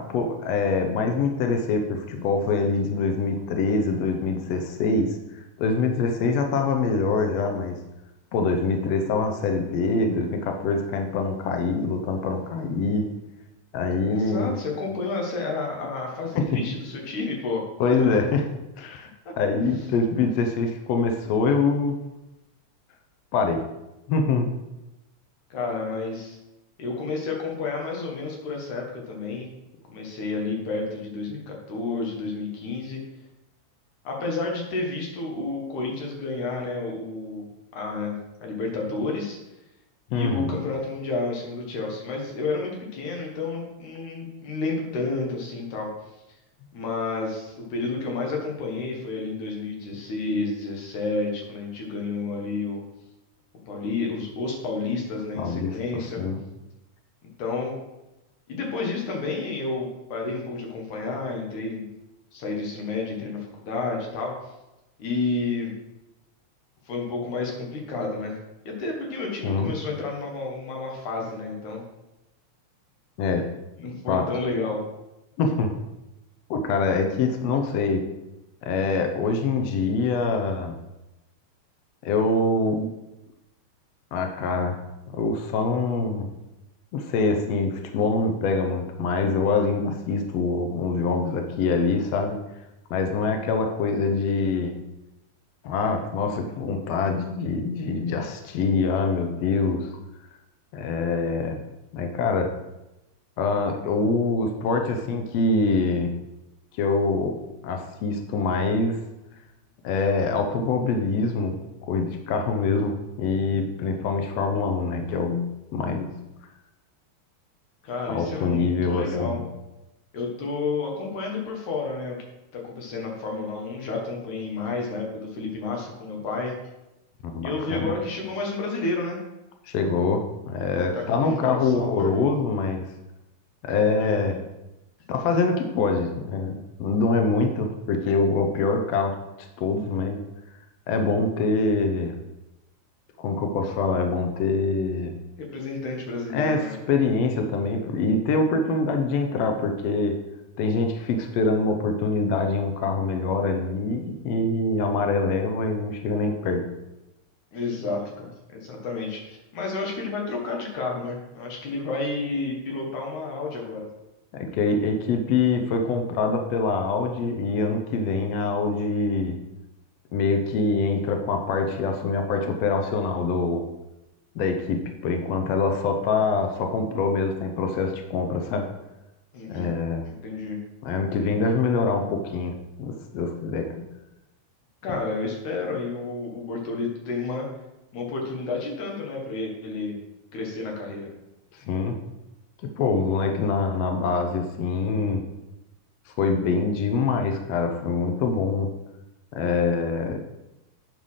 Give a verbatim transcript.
pô, é, mais me interessei por futebol foi ali de dois mil e treze, dois mil e dezesseis. dois mil e dezesseis já tava melhor já, mas pô, dois mil e treze tava na Série B, dois mil e quatorze caindo pra não cair, lutando pra não cair. Aí, Exato, você acompanhou a, a, a fase triste do seu time, pô. pois é. Aí dois mil e dezesseis que começou, eu parei. Cara, mas eu comecei a acompanhar mais ou menos por essa época também. Eu comecei ali perto de dois mil e quatorze, dois mil e quinze. Apesar de ter visto o Corinthians ganhar, né, o, a, a Libertadores e o Uhum. Campeonato Mundial em cima do Chelsea. Mas eu era muito pequeno, então não, não lembro tanto assim tal. Mas o período que eu mais acompanhei foi ali em dois mil e dezesseis, dezessete, quando a gente ganhou ali o, o Pauli, os, os paulistas, né, em Paulista, sequência. assim. Então, e depois disso também eu parei um pouco de acompanhar, entrei, saí do ensino médio, entrei na faculdade e tal. E foi um pouco mais complicado, né? E até porque meu time Uhum. começou a entrar numa uma, uma fase, né? Então É, não foi tão fato. legal. Pô, cara, é que, não sei, é, hoje em dia eu, ah, cara, eu só não, não sei, assim, futebol não me pega muito mais, eu ainda assisto uns jogos aqui e ali, sabe? Mas não é aquela coisa de, ah, nossa, que vontade de, de, de assistir, ah, meu Deus. Mas, cara, ah, o esporte, assim, que, que eu assisto mais é automobilismo, corrida de carro mesmo, e principalmente Fórmula Um, né, que é o mais Cara, isso é alto muito nível, assim. legal. Eu tô acompanhando por fora, né? O que tá acontecendo na Fórmula Um. Já acompanhei mais na época do Felipe Massa com meu pai. E eu vi agora Bacana. que chegou mais um brasileiro, né? Chegou. É, Tá tá com num carro pontuação. horroroso, mas é, tá fazendo o que pode, né? Não é muito, porque o, é o pior carro de todos, mas é bom ter. Como que eu posso falar? É bom ter Representante é, brasileiro, essa né? experiência também e ter a oportunidade de entrar, porque tem gente que fica esperando uma oportunidade em um carro melhor ali e amareleva e não chega nem perto. Exato, cara. Exatamente. Mas eu acho que ele vai trocar de carro, né? Eu acho que ele vai pilotar uma Audi agora. É que a equipe foi comprada pela Audi e ano que vem a Audi meio que entra com a parte, assume a parte operacional do, da equipe. Por enquanto ela só tá, só comprou mesmo, tá em processo de compra, sabe? Uhum, entendi. Mas ano que vem deve melhorar um pouquinho, se Deus quiser. Cara, eu espero. Aí o, o Bortoleto tem uma, uma oportunidade e tanto, né? Pra ele, ele crescer na carreira. Sim. Que pô, o moleque na, na base assim foi bem demais, cara. Foi muito bom. É,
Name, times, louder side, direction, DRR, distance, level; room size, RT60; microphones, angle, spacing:
voice 1, 0.0-7.8 8.3-13.1 13.7-14.6 16.4-16.6 17.8-18.4 18.8-19.1 19.4-22.0 23.3-23.6 24.1-24.5 40.1-40.6 55.4-55.7 56.2-56.4 69.4-69.7 73.2-73.5 74.1-74.2 75.4-75.7 76.5-78.1 78.6-80.8 82.1-82.9 84.1-84.8 85.1-86.3 86.9-92.4 92.9-94.8 95.6-99.9 100.7-101.6 101.9-102.5 103.4-106.1 106.8-107.4 107.6-109.0 109.8-111.6 111.9-116.1 118.1-119.4 127.2-127.9 129.6-132.8 133.6-134.4 135.1-139.2 139.6-140.2 140.9-142.2 143.2-145.1 146.3-146.6 146.9-150.2 150.6-156.6 164.3-169.4 170.1-173.6 174.4-178.7 179.5-180.1 180.8-183.8 191.7-192.0 192.6-195.2 196.2-198.7 199.3-200.2, left 4 dB, 70° left, 4 dB, 1.9 m, -24 dB
voice 2, 14.0-17.6 17.9-18.1 25.5-26.4 26.8-29.5 29.9-33.0 34.0-37.5 37.7-38.2 38.4-39.4 40.1-45.9 46.7-52.8 53.7-56.2 57.4-57.7 58.5-61.9 62.3-64.3 65.0-65.7 66.9-68.4 68.7-71.8 73.8-74.8 117.8-119.4 120.1-122.2 122.5-126.5 127.4-129.2 130.9-132.1 145.4-146.8 157.5-163.9 179.3-179.7 180.0-180.6 184.8-187.5 187.9-190.0 190.3-191.1, left 3 dB, 90° left, 0 dB, 3.0 m, -30 dB
9.1 x 4.9 x 5.6 m, 0.96 s
omnidirectional pair, 3.3 m